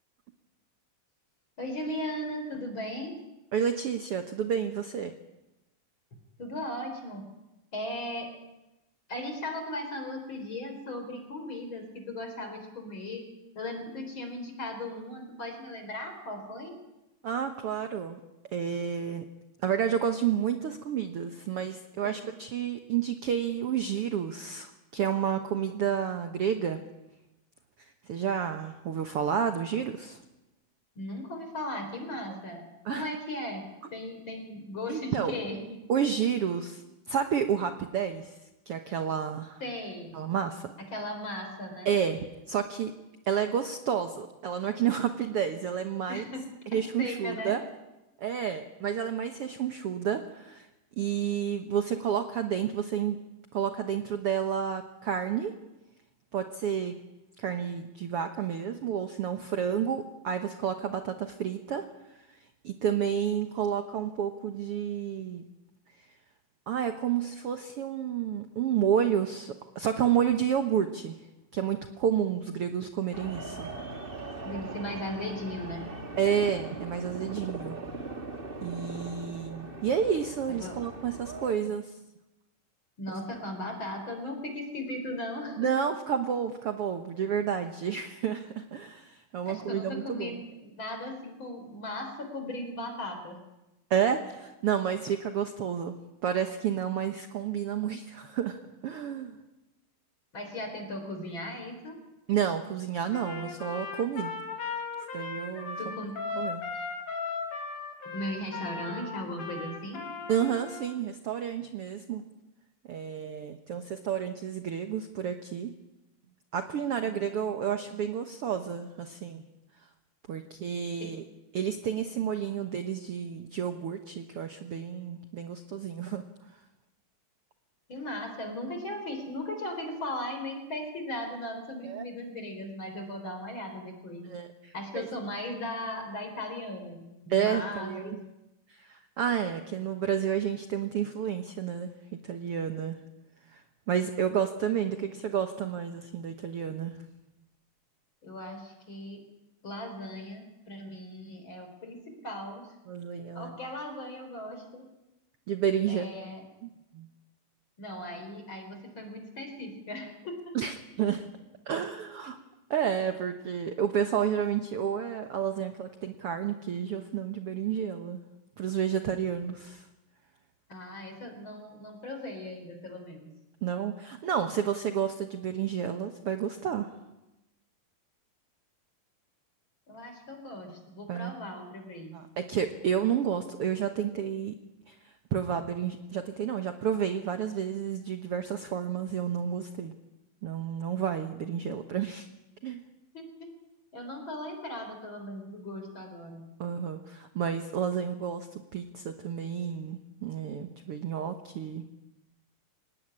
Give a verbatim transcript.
Oi, Juliana, tudo bem? Oi, Letícia, tudo bem? E você? Tudo ótimo. É, a gente estava conversando outro dia sobre comidas que tu gostava de comer. Eu lembro que tu tinha me indicado uma, tu pode me lembrar qual foi? Ah, claro. É, Na verdade, eu gosto de muitas comidas, mas eu acho que eu te indiquei o gyros, que é uma comida grega. Você já ouviu falar do gyros? Nunca ouvi falar, que massa. Como é que é? Tem, tem gosto de Então, quê? o gyros, sabe o Rapidez, que é aquela, aquela Sei, massa? aquela massa, né? É, só que ela é gostosa. Ela não é que nem o Rapidez, ela é mais É seca, né? rechonchuda. É, mas ela é mais rechonchuda. E você coloca dentro, você in- coloca dentro dela carne, pode ser carne de vaca mesmo, ou se não frango. Aí você coloca a batata frita e também coloca um pouco de. Ah, é como se fosse um, um molho, só só que é um molho de iogurte, que é muito comum os gregos comerem isso. Deve ser mais azedinho, né? É, é mais azedinho. E, e é isso, eles colocam essas coisas. Nossa, com a batata não fica esquisito, não. Não, fica bom, fica bom, de verdade. É uma Acho que eu comida nunca muito boa. comi nada assim com massa cobrindo batata. É? Não, mas fica gostoso. Parece que não, mas combina muito. Mas você já tentou cozinhar isso? Não, cozinhar não, eu só comi. Isso daí eu Tu só com- comi, comeu. comeu em restaurante, alguma coisa assim? Aham, sim, restaurante mesmo. É, tem uns restaurantes gregos por aqui. A culinária grega eu, eu acho bem gostosa, assim, porque E- eles têm esse molhinho deles de, de iogurte que eu acho bem, bem gostosinho. Que massa, eu nunca tinha visto, nunca tinha ouvido falar e nem pesquisado nada sobre É? comidas gregas, mas eu vou dar uma olhada depois. Acho que eu sou mais da, da italiana, de É, italiano. massa. Ah, é, aqui no Brasil a gente tem muita influência, né, italiana. Mas eu gosto também. Do que que você gosta mais, assim, da italiana? Eu acho que lasanha, pra mim, é o principal. Lasanha, né? Qualquer lasanha eu gosto. De berinjela. É, não, aí, aí você foi muito específica. É, porque o pessoal geralmente ou é a lasanha aquela que tem carne, queijo, ou se não de berinjela. Para os vegetarianos. Ah, essa não, não provei ainda, pelo menos. Não? Não, se você gosta de berinjela, você vai gostar. Eu acho que eu gosto. Vou É. provar outra vez. É que eu não gosto. Eu já tentei provar berinjela. Já tentei, não, já provei várias vezes de diversas formas e eu não gostei. Não, não vai berinjela pra mim. Eu não tô lembrada, pelo menos, do gosto agora. Aham. Mas lasanha eu gosto, pizza também, é, tipo, nhoque.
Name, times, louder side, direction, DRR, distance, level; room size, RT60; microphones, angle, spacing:
voice 1, 1.6-3.2 6.4-7.3 7.7-8.3 9.1-13.3 13.5-16.8 22.0-22.2 30.9-33.6 33.9-35.8 39.6-40.3 40.9-41.9 46.1-47.6 74.4-75.9 80.5-80.8 83.0-85.7 89.4-93.4 100.3-102.0 105.8-106.1 108.0-110.1 121.0-121.1 127.9-134.3 134.7-138.2 144.9-145.2 148.2-149.2 149.6-152.7 153.3-154.8 155.9-156.4 157.8-160.6 162.2-162.3 170.7-173.3 179.9-182.2 193.1-193.5 193.9-196.5, left 1 dB, 35° left, 6 dB, 4.8 m, -37 dB
voice 2, 3.5-5.1 17.2-18.2 18.5-19.2 19.6-26.8 27.8-30.2 32.8-33.1 34.9-35.3 35.9-38.4 38.7-39.6 40.1-40.7 41.8-42.9 43.3-46.2 46.7-47.6 48.2-50.7 51.0-53.2 53.5-55.5 56.3-57.0 57.4-61.9 62.3-62.4 62.6-65.4 66.7-71.2 71.5-73.7 76.2-77.8 78.6-82.0 85.6-90.4 93.9-96.0 96.2-99.4 102.3-104.3 105.1-105.8 106.4-106.6 110.3-112.2 112.9-115.7 116.5-119.4 120.3-121.2 121.5-126.2 131.8-132.0 134.2-135.1 137.3-138.2 138.7-143.0 143.5-143.6 143.9-147.0 152.9-153.5 155.5-156.1 156.6-157.1 160.5-161.3 161.7-162.4 162.7-168.2 168.6-169.9 173.6-176.9 181.1-181.3 182.1-184.5 184.9-189.9 190.4-192.3 192.6-192.8 196.6-201.8, right 8 dB, 60° right, 7 dB, 1.6 m, -30 dB
sound 1, 73.1-81.5, right 3 dB, 20° right, 1.8 m, -40 dB
Trumpet, 103.1-110.9, left 4 dB, 65° left, 4.3 m, -37 dB
25.0 x 19.0 x 9.9 m, 0.99 s
omnidirectional pair, 4.0 m